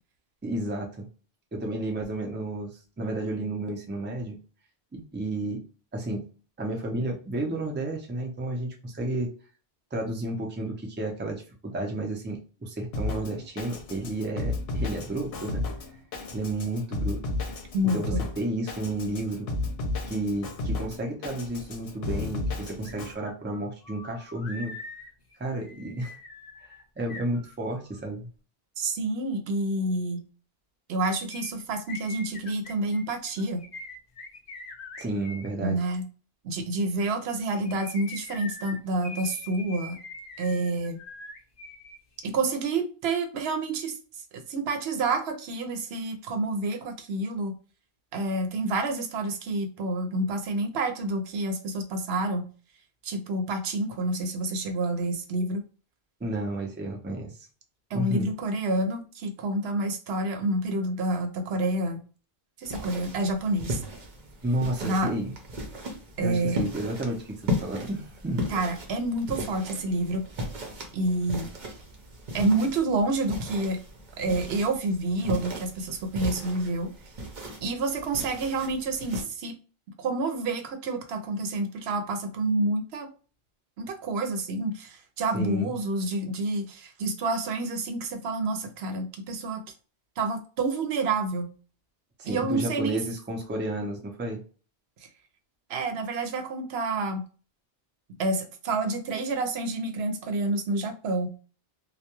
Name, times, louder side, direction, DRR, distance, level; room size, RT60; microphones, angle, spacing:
voice 1, 0.4-1.1 1.5-4.4 4.9-5.6 5.9-6.2 6.6-9.3 9.9-15.7 16.3-17.2 17.8-19.5 20.1-24.7 25.4-26.1 26.6-26.7 27.0-28.3 35.0-35.8 56.2-57.4 57.9-58.3 64.4-65.3 66.2-68.4 85.3-85.7 92.2-94.4, right 1 dB, 15° right, 0 dB, 0.4 m, -32 dB
Drum kit, 12.9-23.1, left 2 dB, 80° left, 0.8 m, -33 dB
voice 2, 17.7-18.2 28.8-30.3 30.9-33.7 35.6-36.0 36.4-40.0 40.4-41.0 42.2-44.0 44.3-47.5 48.1-52.5 53.0-55.6 57.9-62.0 62.6-63.8 64.8-65.1 66.2-66.6 68.5-70.2 70.9-71.5 72.3-73.8 74.2-76.9 77.6-79.6 80.0-83.1 83.8-89.6 90.2-91.5 92.2-93.0 95.0-95.1 95.7-97.2 98.2-101.3, right 2 dB, 80° right, 5 dB, 0.8 m, -28 dB
sound 1, 22.8-22.9 23.2-28.0 31.3-35.5 37.3-42.0 42.2-42.3, left 3 dB, 50° left, 0.7 m, -43 dB
sound 2, 62.6-79.2, equal, 55° right, 0.7 m, -36 dB
2.2 x 2.2 x 2.9 m, 0.37 s
omnidirectional pair, 1.0 m